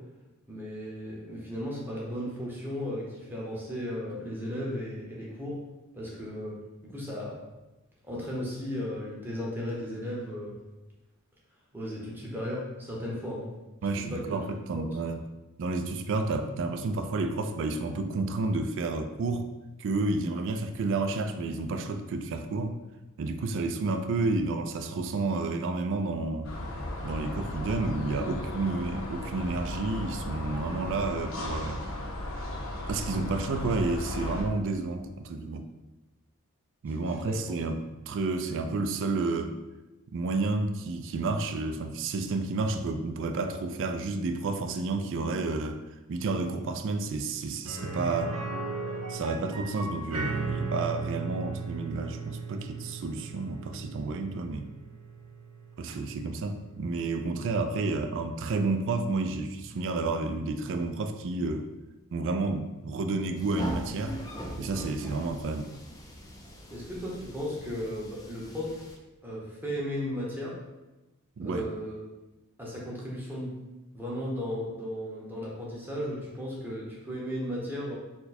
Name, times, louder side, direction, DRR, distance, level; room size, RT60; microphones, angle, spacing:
voice 1, 0.5-5.6 5.9-6.6 6.8-7.4 8.0-10.5 11.7-13.5 14.1-14.4 37.2-37.4 66.7-68.8 69.2-70.6 71.4-72.0 72.6-73.5 73.9-78.0, equal, 10° right, -5 dB, 0.9 m, -35 dB
voice 2, 13.8-15.2 15.6-19.5 19.8-22.8 23.2-26.5 27.0-31.8 32.9-35.7 36.8-37.8 38.1-39.5 40.1-45.8 46.1-48.4 49.1-54.7 55.8-61.7 62.1-64.2 64.6-65.7 71.4-71.6, right 3 dB, 55° right, 8 dB, 0.3 m, -30 dB
sound 1, 26.4-34.4, left 1 dB, 65° left, 0.7 m, -36 dB
sound 2, 47.6-57.4 57.7-57.8 60.3-60.4, right 4 dB, 85° right, 1.0 m, -37 dB
sound 3, 63.4-68.9, equal, 15° left, 0.4 m, -41 dB
4.4 x 2.2 x 4.1 m, 1.1 s
head